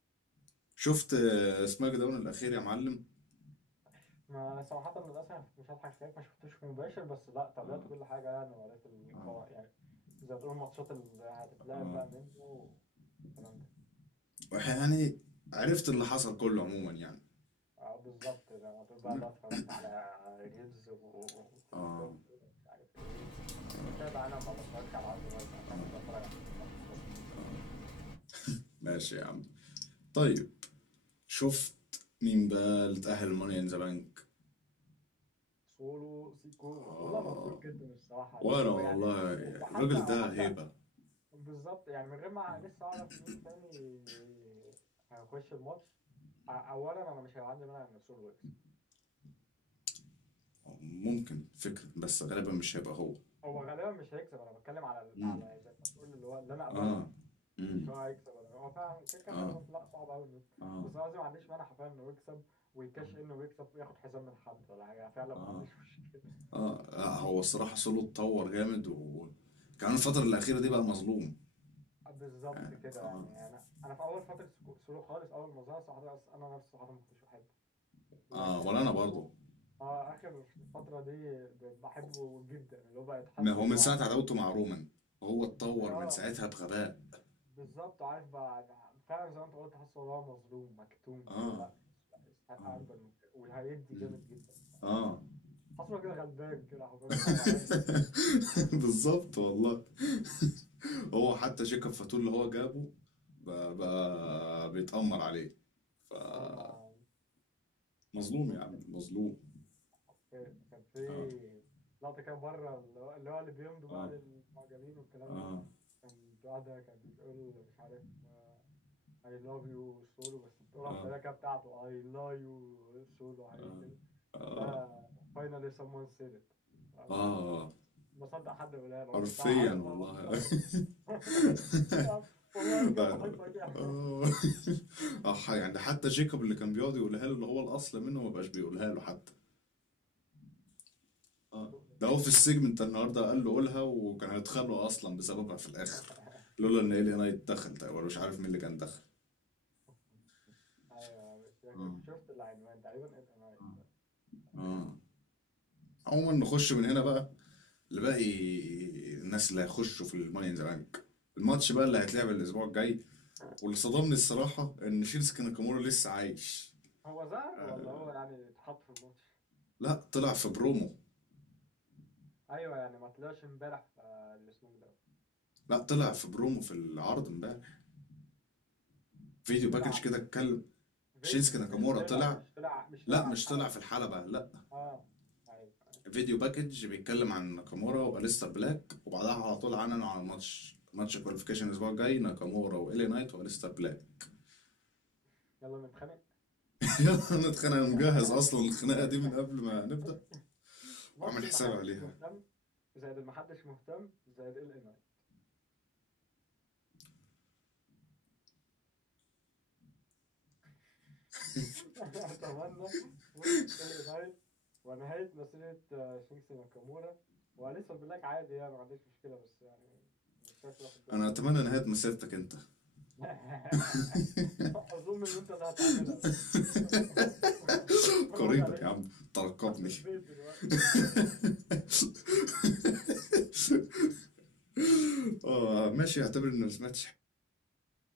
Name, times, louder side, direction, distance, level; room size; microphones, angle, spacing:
voice 1, 0.8-3.0 9.1-9.3 11.7-12.0 13.2-13.3 14.5-15.1 15.5-17.2 19.0-19.2 19.5-19.6 21.7-22.2 23.7-24.0 25.7-25.9 27.4-27.6 28.3-29.4 30.1-30.5 31.3-31.7 32.2-34.0 36.9-37.3 38.4-40.5 44.1-44.2 50.7-53.2 55.2-55.4 56.7-57.0 57.6-57.9 59.3-59.5 60.6-60.9 63.0-63.1 65.4-65.6 66.5-69.3 69.8-71.3 72.6-72.7 73.0-73.2 78.3-79.2 83.4-84.8 85.2-86.9 91.3-91.6 92.6-92.8 93.9-94.1 94.8-95.2 97.1-102.9 103.5-105.5 106.1-106.5 108.1-109.3 111.1-111.3 113.9-114.1 115.3-115.6 118.0-118.1 120.9-121.1 123.6-123.9 124.6-124.7 127.1-127.7 129.1-130.8 131.3-132.1 132.6-133.2 133.7-139.1 141.5-141.7 142.0-146.0 146.6-149.0 151.7-152.0 153.6-153.8 154.5-154.9 156.0-157.3 157.9-160.8 161.4-163.0 163.6-166.7 167.6-167.7 169.8-170.9 175.7-177.7 179.1-180.6 181.2-182.4 183.1-184.6 186.0-188.8 189.1-194.3 196.8-200.1 200.7-202.1 211.3-211.8 212.9-213.0 213.4-214.0 221.1-222.6 223.7-224.7 225.3-225.4 225.8-229.0 229.3-229.9 230.7-234.3 234.8-237.1, left 3 dB, 85° left, 0.8 m, -33 dB
voice 2, 3.9-9.7 10.2-12.7 13.4-13.6 17.8-21.6 22.0-23.3 24.0-26.3 26.6-27.0 27.3-27.5 35.8-40.5 41.3-44.8 45.1-45.8 46.5-48.3 53.4-57.0 57.7-60.4 60.8-62.4 62.7-63.5 63.7-66.0 66.2-66.3 72.0-77.0 77.3-77.4 78.3-79.3 79.8-80.5 80.7-83.9 85.5-86.2 87.5-91.7 92.5-94.4 95.8-97.7 98.5-98.7 106.3-107.0 108.2-108.6 110.3-111.6 112.0-115.5 116.0-118.6 119.2-124.0 124.4-125.1 125.3-126.4 126.9-127.5 128.2-130.5 131.1-131.4 132.0-132.2 132.5-134.0 135.5-135.6 141.7-142.0 145.9-146.4 150.9-153.6 154.6-154.9 163.4-163.5 167.0-169.3 172.5-174.9 179.7-180.0 181.1-183.6 184.7-185.0 185.5-186.0 195.6-196.2 197.9-198.4 198.7-199.3 199.7-200.4 200.8-202.4 202.9-204.9 210.6-211.1 211.7-214.3 214.8-217.1 217.6-219.0 219.2-220.0 220.4-221.1 223.2-224.2 224.7-226.3 227.6-227.9 228.3-228.8 229.6-231.1 234.8-234.9, left 1 dB, ahead, 1.0 m, -46 dB
Rain, 23.0-28.2, equal, 30° left, 0.9 m, -47 dB
2.5 x 2.4 x 3.4 m
head